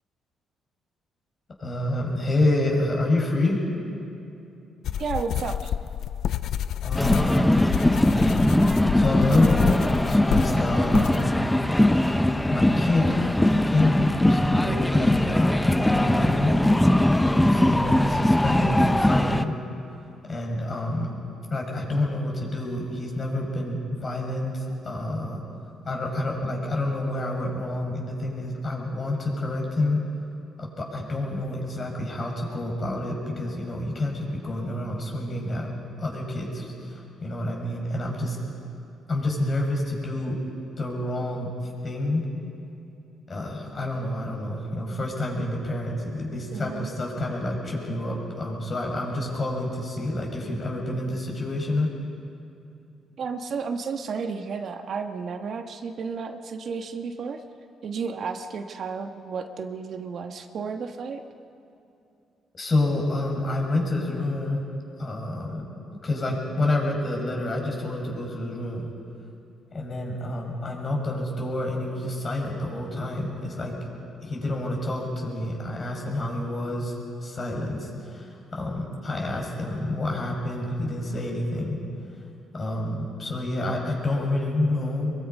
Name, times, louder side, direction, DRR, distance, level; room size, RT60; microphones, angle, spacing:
voice 1, 1.6-3.6 6.8-8.4 8.9-11.4 12.5-13.1 13.4-16.5 17.2-19.6 20.3-21.1 21.5-25.4 25.9-30.0 30.6-35.7 36.0-36.9 37.2-38.4 39.1-40.4 40.8-41.5 41.8-42.3 43.3-51.9 62.5-64.6 65.0-65.6 65.9-68.9 69.7-73.7 74.2-77.0 77.2-81.8 82.5-85.1, left 2 dB, 40° left, 0 dB, 5.8 m, -28 dB
sound 1, 4.8-11.2, left 10 dB, 75° left, 0.5 m, -29 dB
voice 2, 5.0-5.7 46.5-46.9 53.2-57.4 57.8-61.2, right 5 dB, 60° right, 5 dB, 1.3 m, -32 dB
sound 2, 6.9-19.4, left 1 dB, 10° left, 0.7 m, -21 dB
24.0 x 22.5 x 5.4 m, 2.7 s
cardioid pair, 90°, 0 cm